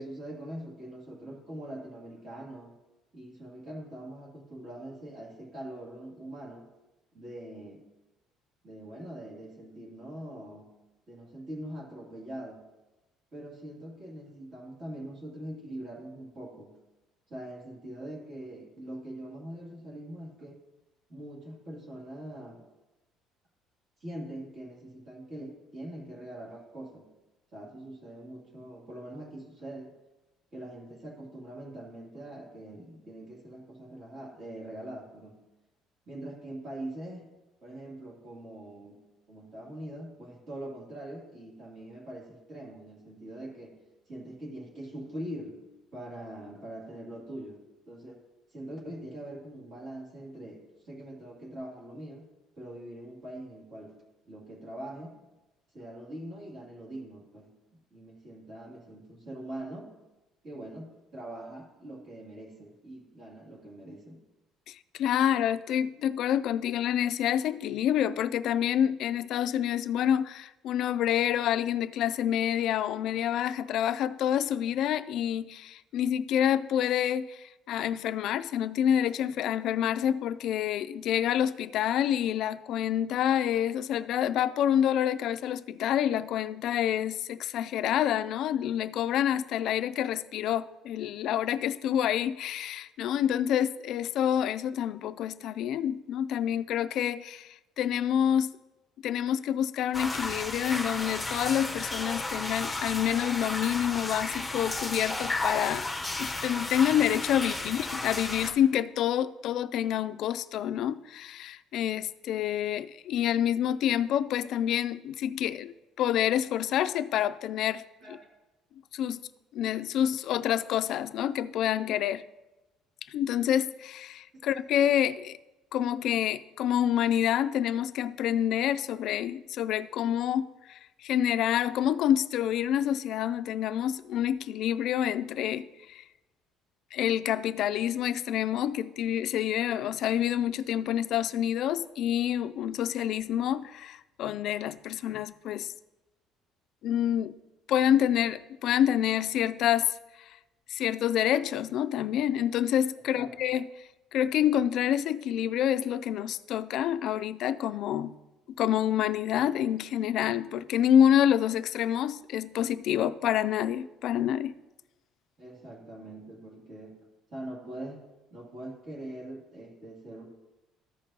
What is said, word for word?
sucede con eso? Que nosotros como latinoamericanos y sudamericanos estamos acostumbrados a ese, a ese calor humano de, de bueno, de, de sentirnos, de no sentirnos atropellados. Pero siento que necesitamos también nosotros equilibrarnos un poco. O sea, en el sentido de que lo que yo más odio del socialismo es que muchas personas sienten que necesitan que les tienen que regalar las cosas. O sea, eso sucede mucho, por lo menos aquí sucede, que la gente se acostumbra mentalmente a que tienen que ser las cosas relajadas, eh, regaladas, perdón. Mientras que en países, por ejemplo, como, como Estados Unidos, pues es todo lo contrario y también me parece extremo, en el sentido de que sientes que tienes que sufrir para, para tener lo tuyo. Entonces, siento que tiene que haber como un balance entre, sé que me tengo que trabajar lo mío, pero vivir en un país en el cual lo que trabaje sea lo digno y gane lo digno, pues, y me sienta, me siento un ser humano que, bueno, trabaja lo que merece y gana lo que merece. Claro, estoy de acuerdo contigo en la necesidad de ese equilibrio, porque también en Estados Unidos, bueno, un obrero, alguien de clase media o media baja, trabaja toda su vida y ni siquiera puede a enfermarse, no tiene derecho a enfer- a enfermarse porque llega al hospital y la cuenta es, o sea, va, va por un dolor de cabeza al hospital y la cuenta es exagerada, ¿no? Le cobran hasta el aire que respiró, el- la hora que estuvo ahí, ¿no? Entonces, eso, eso tampoco está bien, ¿no? También creo que tenemos, tenemos que buscar un equilibrio en donde todas las personas tengan al menos lo mínimo básico cubierto para ten- tengan derecho a vivir, a vivir sin que todo, todo tenga un costo, ¿no? Este, y al mismo tiempo, pues también sí que poder esforzarse para obtener sus, ne- sus otras cosas, ¿no? Que puedan querer. Entonces, creo que como que como humanidad tenemos que aprender sobre, sobre cómo generar o cómo construir una sociedad donde tengamos un equilibrio entre el capitalismo extremo que ti- se vive o se ha vivido mucho tiempo en Estados Unidos y un socialismo donde las personas pues mm, puedan tener, puedan tener ciertas, ciertos derechos, ¿no? También. Entonces creo que, creo que encontrar ese equilibrio es lo que nos toca ahorita como, como humanidad en general, porque ninguno de los dos extremos es positivo para nadie, para nadie. Exactamente, porque, o sea, no puedes, no puedes querer este, ser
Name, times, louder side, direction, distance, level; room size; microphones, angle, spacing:
voice 1, 0.0-2.7 3.1-6.7 7.1-7.8 8.6-10.7 11.1-12.6 13.3-16.8 17.3-20.6 21.1-22.6 24.0-27.1 27.5-29.9 30.5-35.4 36.1-37.3 37.6-43.8 44.1-45.6 45.9-48.2 48.5-52.3 52.6-54.0 54.3-55.2 55.7-59.9 60.4-64.2 107.5-107.7 118.0-118.2 124.3-124.5 153.1-153.3 165.4-167.0 167.3-168.0 168.3-170.3, right 1 dB, 40° right, 2.5 m, -43 dB
voice 2, 64.7-98.5 99.0-105.9 106.2-117.8 118.9-119.2 119.5-122.2 123.1-125.4 125.7-136.0 136.9-145.7 146.8-147.4 147.7-150.4 150.7-153.7 154.1-158.2 158.6-164.6, left 10 dB, 60° left, 0.3 m, -27 dB
sound 1, 99.9-108.5, left 2 dB, 10° left, 0.8 m, -33 dB
14.0 x 5.2 x 2.9 m
cardioid pair, 135°, 0 cm